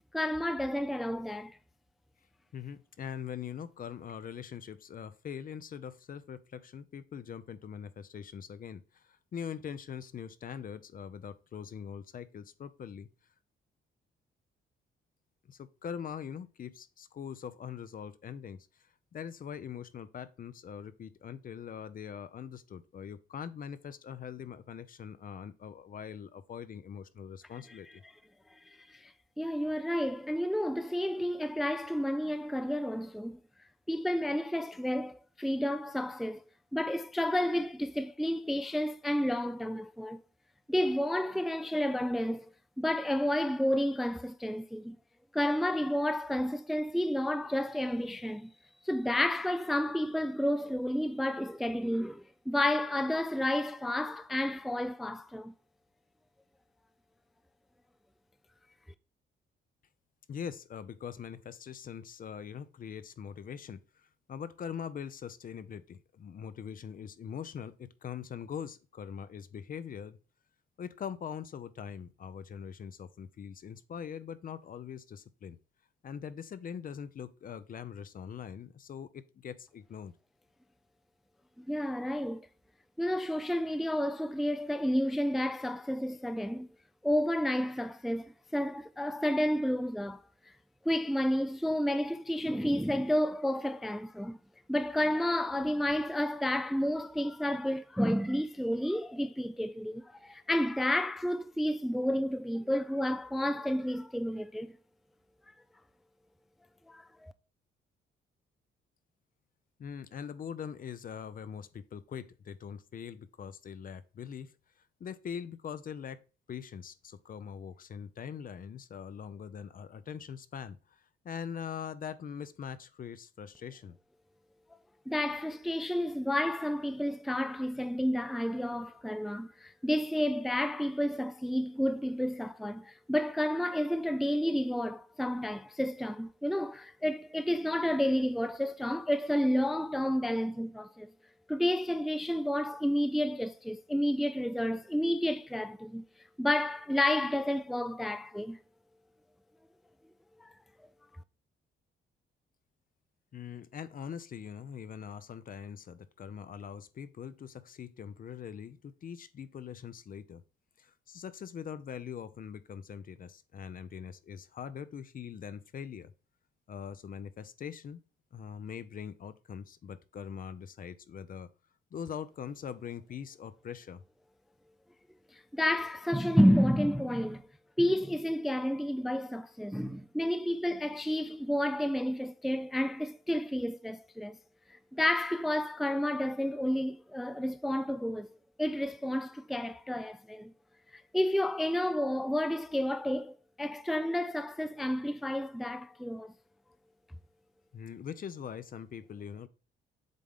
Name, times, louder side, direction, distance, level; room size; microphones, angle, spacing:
voice 1, 0.1-1.6 28.7-33.4 33.9-36.4 36.7-40.2 40.7-45.0 45.3-48.5 48.8-55.5 81.6-82.5 83.0-86.7 87.0-90.2 90.8-94.4 94.7-104.7 106.9-107.3 125.1-141.1 141.5-146.0 146.4-148.6 150.4-150.5 175.3-177.4 177.8-184.4 184.7-190.5 190.9-196.3, equal, ahead, 0.3 m, -31 dB
voice 2, 2.5-13.1 15.5-18.6 19.1-28.0 60.3-70.2 70.8-75.6 76.0-80.1 109.8-114.5 115.0-116.2 116.5-123.9 153.3-160.4 160.8-166.1 166.7-168.0 168.3-171.5 171.9-174.0 197.7-199.5, left 8 dB, 45° left, 0.6 m, -42 dB
7.5 x 3.6 x 3.6 m
cardioid pair, 90°, 20 cm